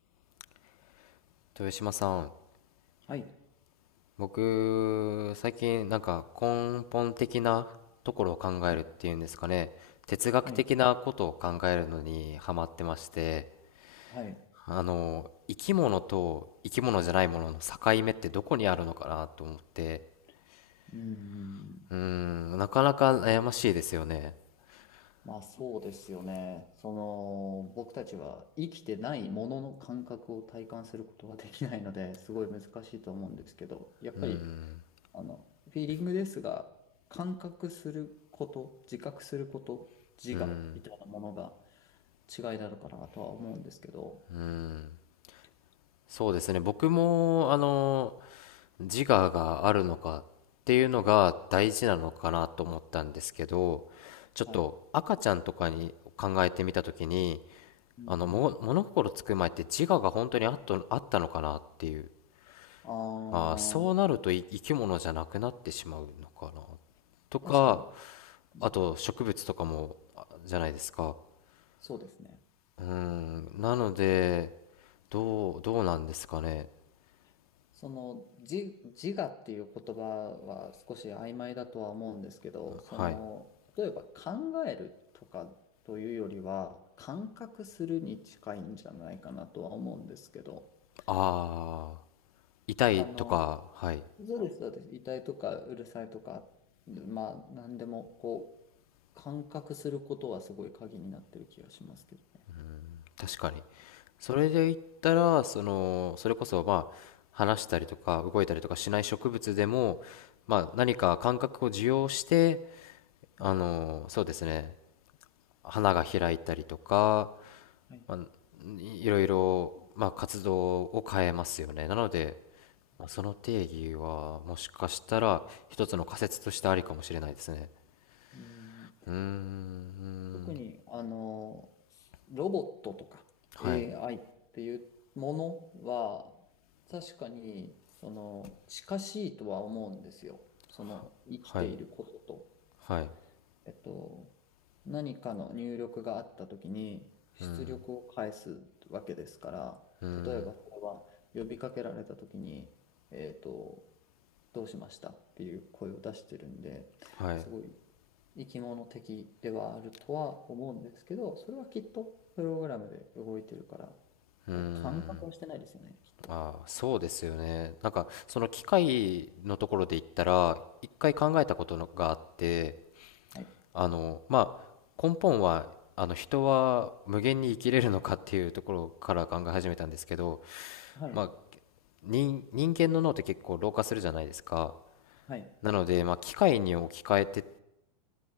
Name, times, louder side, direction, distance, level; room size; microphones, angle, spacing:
voice 1, 1.6-2.3 4.2-7.7 8.2-13.4 13.8-14.2 14.7-15.3 15.6-16.4 16.7-20.0 21.9-24.3 24.7-25.0 34.2-34.6 40.3-40.7 44.3-44.9 45.3-45.4 46.1-50.2 50.7-55.9 56.2-57.7 58.1-62.1 62.5-62.8 63.3-66.8 67.3-68.4 68.6-71.1 72.8-74.5 75.1-76.7 83.0-83.2 91.1-92.0 92.8-94.0 102.5-104.8 105.0-113.0 113.4-114.7 115.6-117.6 118.1-118.3 118.6-119.7 120.0-122.3 123.0-127.7 128.6-130.5 133.6-133.8 140.9-141.0 141.5-141.7 142.8-143.1 147.4-147.8 150.0-150.4 157.2-157.4 164.5-165.2 166.3-170.6 171.0-172.7 173.0-173.1 173.7-174.5 175.0-175.7 176.0-181.3 182.0-184.7 185.6-187.6, left 13 dB, 70° left, 0.5 m, -30 dB
voice 2, 14.1-14.4 20.9-21.9 25.2-34.4 35.1-36.7 37.1-39.9 40.2-41.5 42.3-44.2 54.5-54.6 58.0-58.4 62.5-62.6 62.8-63.9 67.4-67.8 68.5-68.7 71.8-72.4 77.8-83.4 83.8-85.6 85.9-90.6 92.9-93.4 94.2-96.4 96.9-98.5 99.2-102.4 117.9-118.1 128.3-128.9 130.3-131.7 132.0-133.2 133.6-134.2 134.5-134.8 135.2-136.3 136.9-137.7 138.0-140.4 140.7-142.4 143.7-144.3 144.8-147.1 147.4-149.8 150.1-151.0 151.3-152.7 153.1-153.8 154.5-157.7 158.4-162.1 162.4-163.9 164.5-166.0 166.2-166.3 173.3-173.5 181.0-181.2 185.3-185.5, left 7 dB, 15° left, 0.5 m, -40 dB
15.0 x 12.5 x 5.0 m
supercardioid pair, 150°, 20 cm